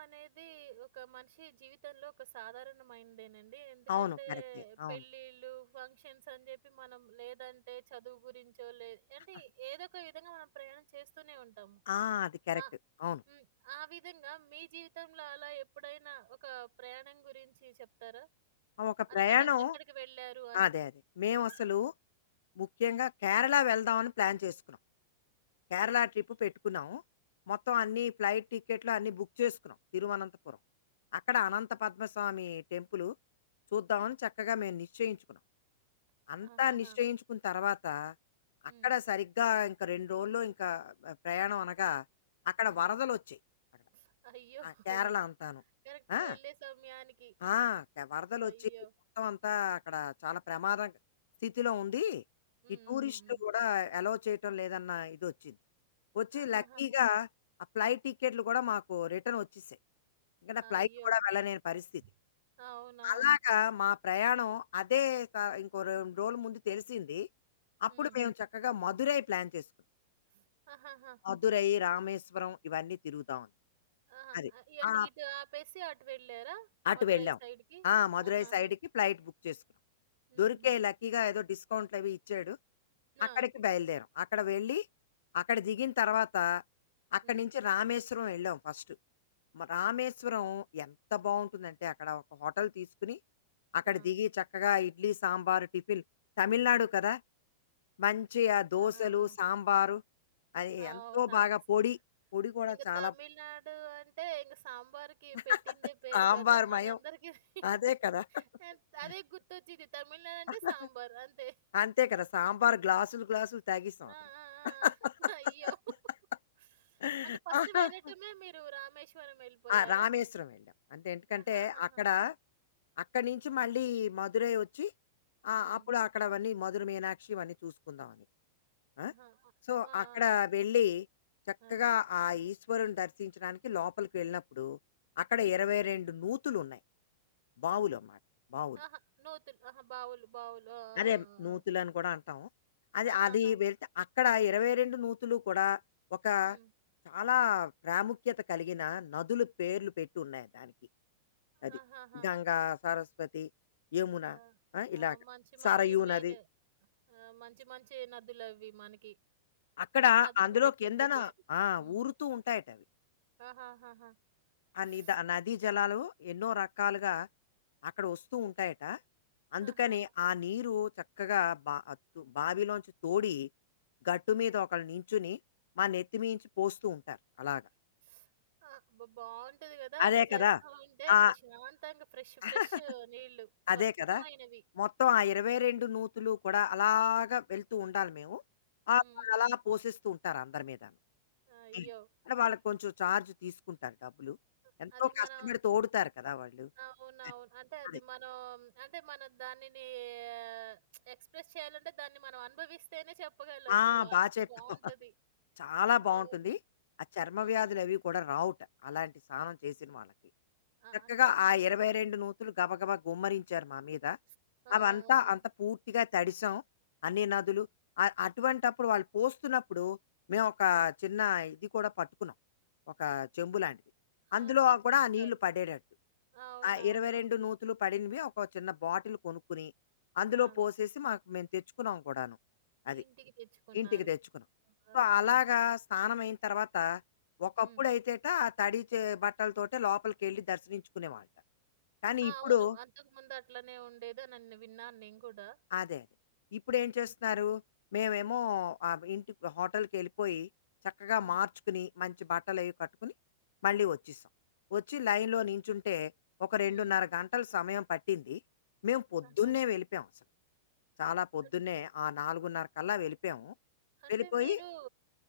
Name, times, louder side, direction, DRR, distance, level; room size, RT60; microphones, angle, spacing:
voice 1, 0.0-11.8 12.5-12.7 13.3-18.3 19.1-20.7 21.5-21.7 36.4-37.0 38.7-38.9 42.6-42.8 43.9-45.2 45.8-47.3 48.4-48.9 52.6-53.4 56.3-57.0 60.6-61.1 62.0-62.1 62.6-63.4 67.9-68.2 70.3-71.2 74.1-77.9 78.2-78.7 80.3-80.7 83.1-83.5 87.2-87.5 93.8-94.1 98.8-99.4 100.8-101.5 102.7-107.7 108.3-111.5 114.0-114.9 115.3-115.8 117.2-120.1 121.3-122.0 125.5-125.9 129.1-130.4 131.6-131.8 138.8-141.6 143.0-143.6 146.4-146.7 151.6-152.3 154.3-154.6 154.9-156.4 157.1-159.2 160.1-161.3 161.8-162.0 163.4-164.2 164.9-165.1 169.6-170.1 178.1-178.3 178.6-183.5 183.7-183.8 184.1-184.6 189.0-189.6 191.5-192.1 194.9-195.6 196.8-200.8 201.1-205.1 206.0-206.4 207.2-207.8 210.8-211.6 214.6-215.3 220.6-220.8 224.3-224.8 225.2-225.3 226.3-227.3 230.3-230.6 232.9-234.1 234.8-235.4 237.6-237.9 242.2-245.6 247.0-247.1 251.2-251.4 256.7-256.9 259.2-259.7 261.4-261.5 264.0-264.9, right 16 dB, 50° right, 7.9 m, -47 dB
voice 2, 3.9-4.4 4.8-5.0 11.9-12.6 13.0-13.2 18.8-19.7 20.5-20.9 21.2-21.9 22.6-24.8 25.7-27.0 27.5-30.6 31.1-33.1 33.7-35.2 36.3-38.1 38.8-42.0 42.5-43.4 44.6-45.6 46.1-46.4 47.4-48.7 49.2-50.9 51.4-52.2 52.7-55.5 56.1-57.3 57.7-59.5 60.4-61.8 63.0-67.3 67.8-69.6 71.3-73.5 74.3-74.5 74.8-75.1 76.9-77.4 77.8-79.6 80.4-82.6 83.2-84.9 85.3-86.6 87.1-88.8 89.5-93.2 93.7-96.0 96.4-97.2 98.0-100.0 100.5-102.0 102.3-103.1 105.5-105.6 106.1-107.0 107.6-108.2 110.6-110.7 111.7-114.1 114.6-115.1 117.0-117.9 119.7-120.6 120.9-122.3 123.0-124.9 125.4-128.1 129.0-129.1 129.7-131.1 131.5-134.8 135.2-136.8 137.6-138.2 138.5-138.8 141.0-142.5 142.9-145.8 146.1-146.6 147.1-150.7 151.6-151.7 152.2-153.5 153.9-154.4 154.7-155.2 155.6-156.4 159.8-162.8 164.7-167.3 167.8-169.0 169.5-170.9 171.2-173.5 174.0-175.4 175.8-177.6 180.0-180.6 181.1-181.3 182.4-182.7 183.7-184.2 184.8-188.4 188.9-190.9 191.7-191.9 192.3-194.4 194.8-196.7 203.7-204.5 205.6-206.6 207.2-208.5 208.8-210.1 210.9-214.2 214.7-216.6 217.0-217.7 218.0-220.0 220.3-222.3 223.0-223.8 224.3-225.8 226.6-229.7 230.2-232.4 232.9-233.0 233.7-234.2 234.9-237.0 237.4-241.2 242.0-242.8 245.7-246.1 246.5-247.6 247.9-250.5 251.0-253.1 253.6-254.2 254.7-256.1 256.4-258.4 258.8-260.1 261.0-263.5 264.1-264.6, left 11 dB, 80° left, 0.7 m, -31 dB
open air
supercardioid pair, 175°, 0 cm